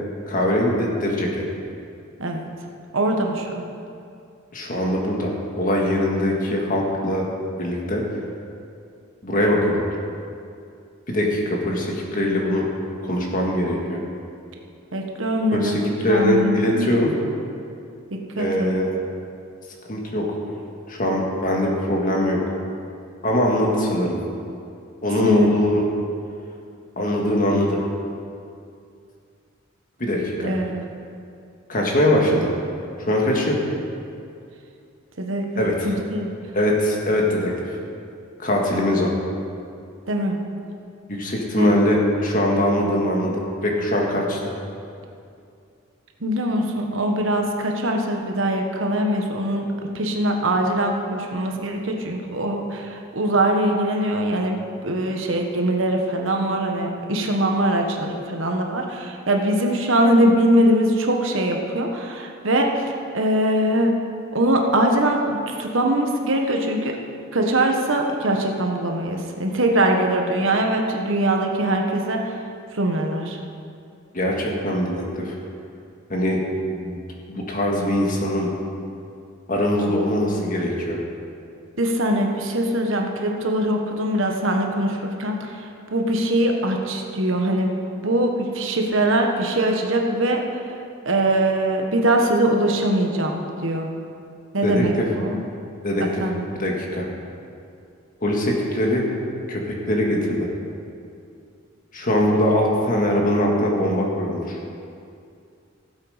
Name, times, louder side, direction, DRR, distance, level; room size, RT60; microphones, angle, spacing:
voice 1, 0.3-1.4 4.5-5.3 5.6-7.2 7.6-8.0 9.2-9.9 11.1-12.6 13.0-14.0 15.5-17.1 18.4-18.9 19.9-20.2 20.9-22.4 23.2-24.2 25.0-25.8 27.0-27.8 30.0-30.5 31.7-32.5 33.0-33.6 35.6-35.9 36.5-37.5 38.4-39.1 41.1-43.3 43.6-44.4 74.1-75.3 76.1-76.4 76.7-77.0 77.3-78.5 79.5-81.0 94.6-94.8 95.8-96.2 96.6-97.1 98.2-99.0 99.5-99.6 99.9-100.5 101.9-104.6, left 1 dB, 40° left, -1 dB, 1.9 m, -22 dB
voice 2, 2.9-3.6 14.9-15.8 16.1-16.9 18.4-18.7 25.2-25.5 30.4-30.8 35.2-36.3 40.1-40.4 41.6-41.7 46.2-49.7 49.9-64.0 64.3-67.0 67.3-72.4 72.7-73.4 81.8-87.7 88.0-90.4 91.0-93.9 94.5-95.4 96.0-96.5, right 1 dB, 70° right, 2 dB, 1.3 m, -22 dB
16.5 x 7.6 x 5.1 m, 2.5 s
head